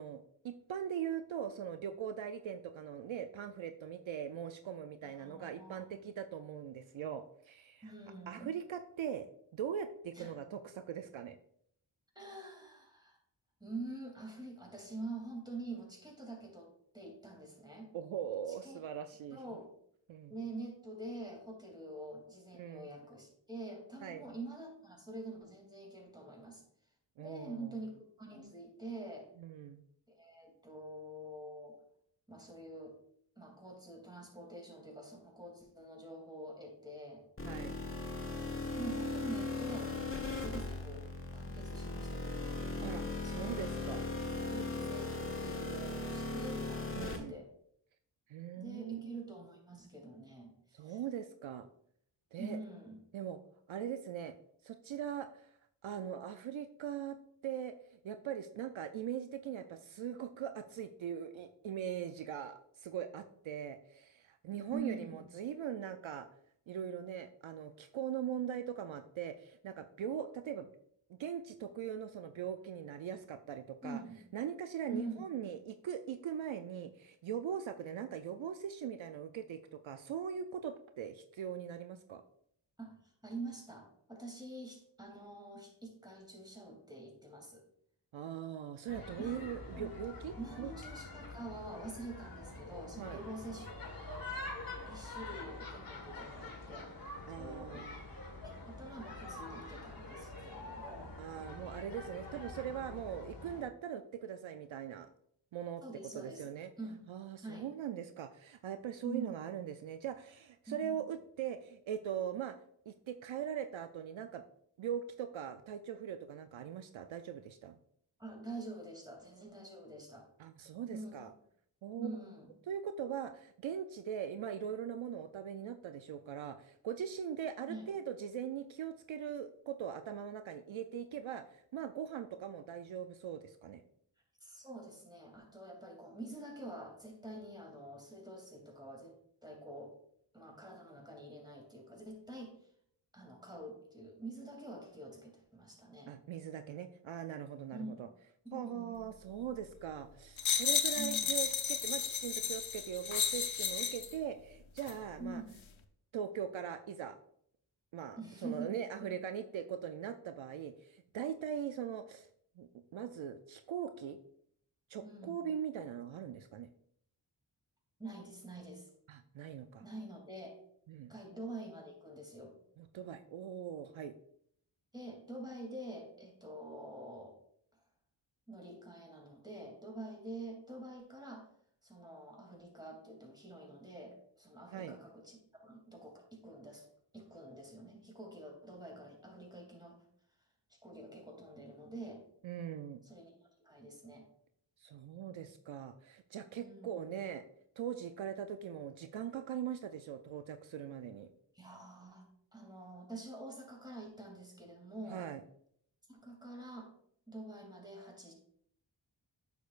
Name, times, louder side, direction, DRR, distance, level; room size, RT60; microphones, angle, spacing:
voice 1, 0.0-7.8 8.3-11.4 17.9-19.4 20.1-20.3 22.5-22.9 24.0-24.3 27.2-27.8 29.4-29.8 37.4-37.8 42.8-44.0 46.9-47.3 48.3-49.1 50.7-51.7 52.3-52.6 53.1-53.4 53.7-54.4 54.6-55.5 55.8-57.2 57.4-66.3 66.7-70.7 71.1-74.0 74.3-82.2 88.1-90.7 93.0-93.2 97.3-98.0 101.2-105.1 105.5-106.7 107.1-112.6 112.9-114.4 114.8-117.7 120.4-121.3 121.8-122.2 122.7-133.8 146.1-148.1 148.5-155.4 156.1-157.2 157.9-162.3 162.6-164.2 164.9-166.7 169.1-169.8 170.9-171.1 172.8-174.1 184.7-185.0 192.4-193.0 194.8-197.4 197.8-201.3 205.1-205.4, right 9 dB, 75° right, 9 dB, 0.6 m, -41 dB
voice 2, 5.0-6.0 7.8-8.5 10.1-10.3 12.1-13.2 13.6-17.9 18.6-18.8 19.3-19.7 20.3-26.6 27.2-29.3 30.1-31.8 32.3-33.0 33.4-37.3 38.7-42.6 43.2-43.6 43.9-44.0 44.5-47.5 48.5-51.0 52.4-53.0 64.7-65.2 73.8-74.2 74.9-75.3 82.8-87.6 89.2-89.4 89.7-89.9 90.4-93.7 94.9-96.9 97.3-97.9 98.4-101.1 105.8-106.5 106.8-107.0 107.4-107.7 109.0-109.4 110.7-111.0 118.2-120.3 120.9-121.2 121.9-122.5 127.7-127.9 134.4-139.1 139.4-140.0 140.3-142.6 143.1-146.1 147.7-148.0 148.4-149.0 151.0-151.3 155.2-155.6 158.2-158.7 159.0-159.2 165.0-165.4 168.0-168.9 169.8-170.5 171.1-172.6 174.9-177.4 178.5-181.5 181.8-186.9 187.1-190.0 190.8-192.2 193.0-193.3 193.6-194.2 196.6-197.0 201.5-205.2 206.1-206.9 207.3-208.3, right 2 dB, 10° right, 1 dB, 2.7 m, -46 dB
sound 1, 37.4-47.2, left 3 dB, 25° left, 1.4 m, -38 dB
sound 2, 88.9-103.6, left 2 dB, 45° left, 1.7 m, -46 dB
sound 3, 150.4-154.1 154.8-155.0, left 7 dB, 75° left, 0.8 m, -33 dB
9.3 x 6.8 x 2.5 m, 0.68 s
cardioid pair, 45°, 47 cm